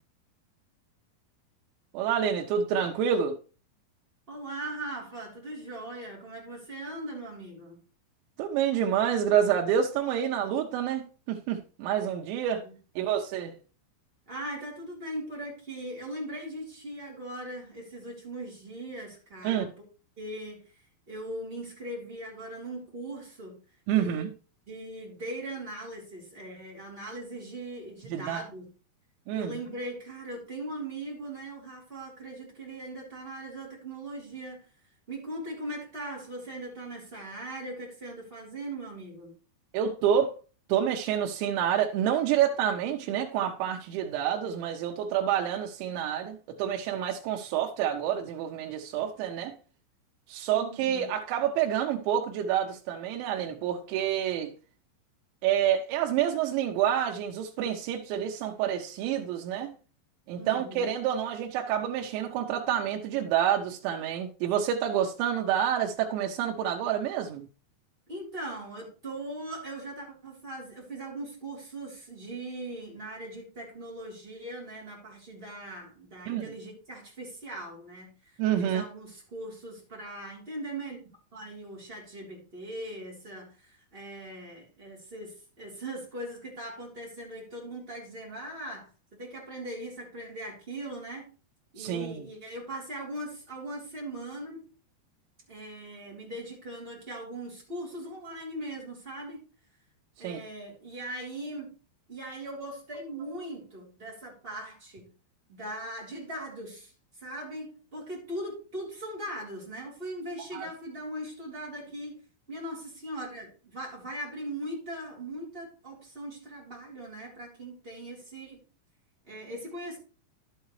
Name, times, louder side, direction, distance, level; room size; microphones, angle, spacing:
voice 1, 1.9-3.4 8.4-12.6 13.0-13.5 19.4-19.7 23.9-24.3 28.1-28.5 29.3-29.6 39.7-40.3 40.7-49.5 50.3-54.5 55.4-59.7 60.3-67.5 76.3-76.4 78.4-78.8 91.8-92.3 100.2-100.4 110.5-110.7, right 9 dB, 90° right, 3.1 m, -28 dB
voice 2, 4.3-7.8 12.6-12.8 14.3-19.7 20.2-23.6 23.9-24.3 24.7-28.7 29.3-34.6 35.1-39.3 50.5-51.1 60.3-60.8 68.1-81.0 81.3-91.3 91.7-94.6 95.5-99.4 100.2-101.7 102.1-105.1 105.5-106.9 107.2-112.1 112.5-118.6 119.2-120.0, right 1 dB, 15° right, 3.2 m, -40 dB
11.5 x 7.8 x 3.2 m
omnidirectional pair, 5.1 m